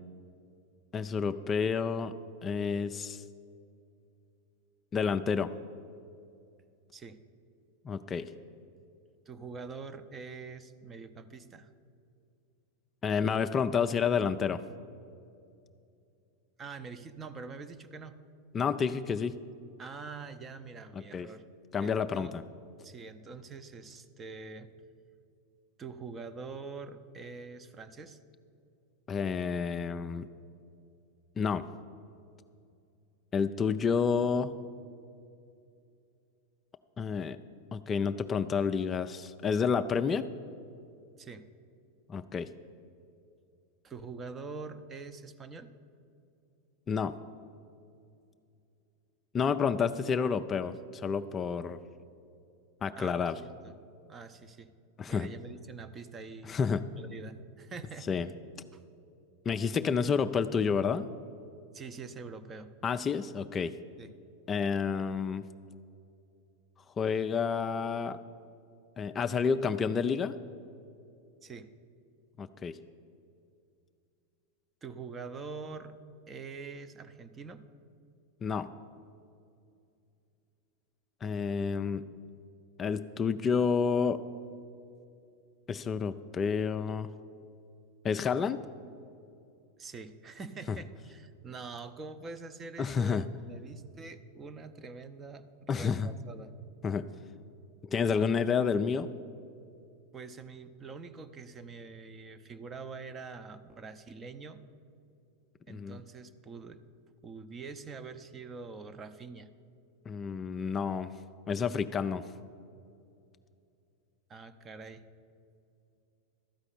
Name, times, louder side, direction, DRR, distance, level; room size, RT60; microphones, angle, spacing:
voice 1, 0.9-2.1 2.4-3.2 4.9-5.5 7.9-8.3 13.0-14.6 18.5-19.3 20.9-21.3 21.7-22.4 29.1-30.3 31.4-31.6 33.3-34.5 37.0-37.4 37.7-40.3 42.1-42.5 46.9-47.1 49.3-51.8 52.8-53.4 55.0-55.3 56.5-56.8 58.1-58.3 59.5-61.1 62.8-63.8 64.5-65.4 67.0-68.2 69.0-70.3 72.4-72.8 78.4-78.7 81.2-82.0 82.8-84.2 85.7-87.1 88.0-88.6 90.7-90.8 92.8-93.3 95.7-96.1 96.8-97.1 97.8-99.1 105.7-106.0 110.1-111.1 111.5-112.2, left 6 dB, 25° left, 9 dB, 0.3 m, -29 dB
voice 2, 9.3-11.7 16.6-18.2 19.8-21.4 21.8-22.3 22.8-24.7 25.8-28.2 41.2-41.4 43.8-45.7 53.0-53.8 54.1-54.7 55.1-56.6 57.0-58.1 58.7-58.8 61.7-62.7 64.0-64.1 71.4-71.7 74.8-75.9 76.3-77.7 89.8-96.5 100.1-104.6 105.7-106.8 107.2-109.5 114.3-115.1, right 4 dB, 25° right, 10 dB, 0.6 m, -45 dB
13.0 x 4.9 x 8.3 m, 2.6 s
hypercardioid pair, 90°, 0 cm